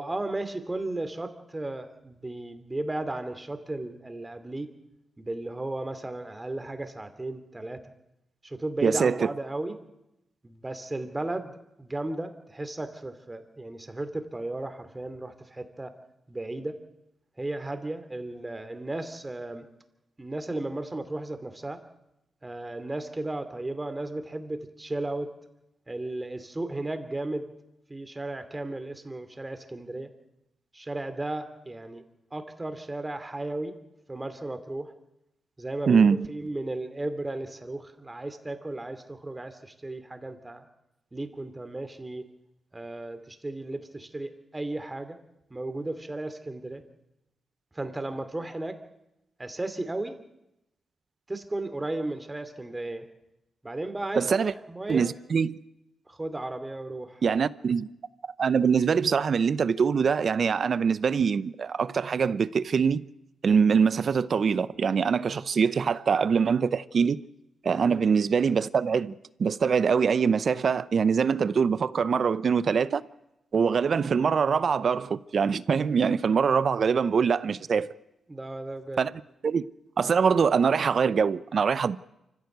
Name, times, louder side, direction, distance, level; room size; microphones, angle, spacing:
voice 1, 0.0-4.7 5.2-7.8 8.4-9.8 10.4-11.5 11.8-15.9 16.3-16.8 17.4-19.7 20.2-21.8 22.4-25.3 25.9-27.5 27.9-30.1 30.7-32.0 32.3-33.7 34.1-34.9 35.6-40.7 41.1-42.3 42.7-45.2 45.5-46.8 47.7-48.8 49.4-50.2 51.3-53.1 53.6-55.1 56.1-57.2 67.9-68.0 78.3-79.0, right 2 dB, 20° right, 2.9 m, -35 dB
voice 2, 8.8-9.3 35.9-36.2 54.2-54.5 54.9-55.6 57.2-57.9 58.4-63.1 63.4-67.2 67.6-69.1 69.4-73.0 73.5-77.9 79.0-79.1 79.4-79.7 80.0-82.0, right 6 dB, 60° right, 0.7 m, -23 dB
25.0 x 15.5 x 8.1 m
cardioid pair, 55°, 0 cm